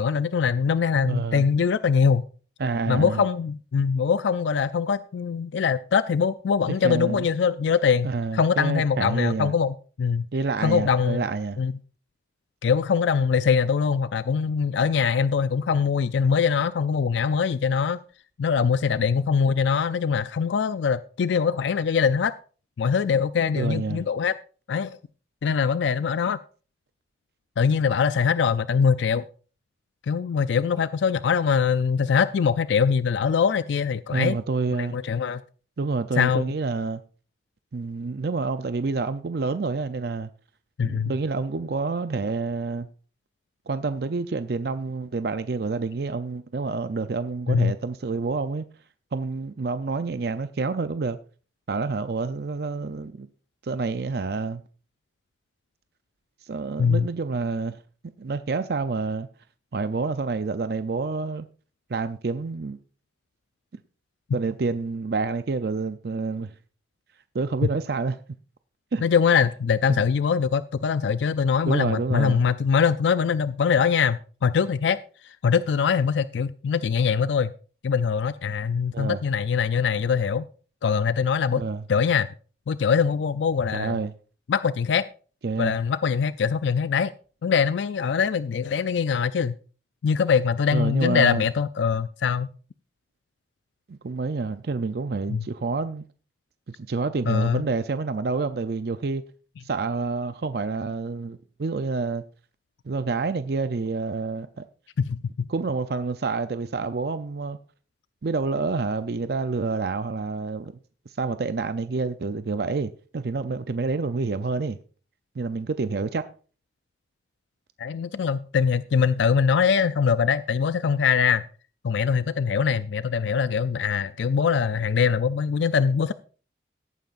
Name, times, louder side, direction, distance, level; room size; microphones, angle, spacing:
voice 1, 0.0-2.2 2.9-10.3 10.6-11.2 11.6-11.7 12.6-18.0 18.4-22.3 22.8-24.4 24.7-25.0 25.4-26.4 27.6-29.3 30.1-34.4 34.7-35.4 36.2-36.5 40.8-41.1 47.5-47.7 56.8-57.1 69.0-75.0 75.2-77.5 77.8-80.5 80.8-81.6 81.9-82.3 82.7-84.0 84.5-85.1 85.6-87.1 87.4-89.6 90.0-92.5 95.3-95.5 97.3-97.6 105.0-105.2 117.8-121.4 121.8-126.1, left 6 dB, 75° left, 0.4 m, -23 dB
voice 2, 1.0-1.5 2.6-3.3 6.8-7.3 8.0-9.5 10.3-11.6 23.6-24.0 34.1-35.0 35.8-37.0 37.7-40.3 40.8-42.9 43.7-48.6 49.1-51.2 51.7-53.3 53.6-54.6 56.5-57.8 58.2-59.3 59.7-61.5 61.9-62.8 64.3-66.5 67.3-68.2 68.9-69.0 69.9-70.0 71.7-72.4 78.9-79.2 81.5-81.8 83.7-84.1 85.4-85.8 90.7-91.5 93.9-96.0 96.7-99.2 99.6-102.2 102.8-104.6 105.5-107.6 108.2-110.7 111.2-114.8 115.4-116.3, right 4 dB, 60° right, 0.5 m, -28 dB
17.5 x 9.2 x 2.5 m
head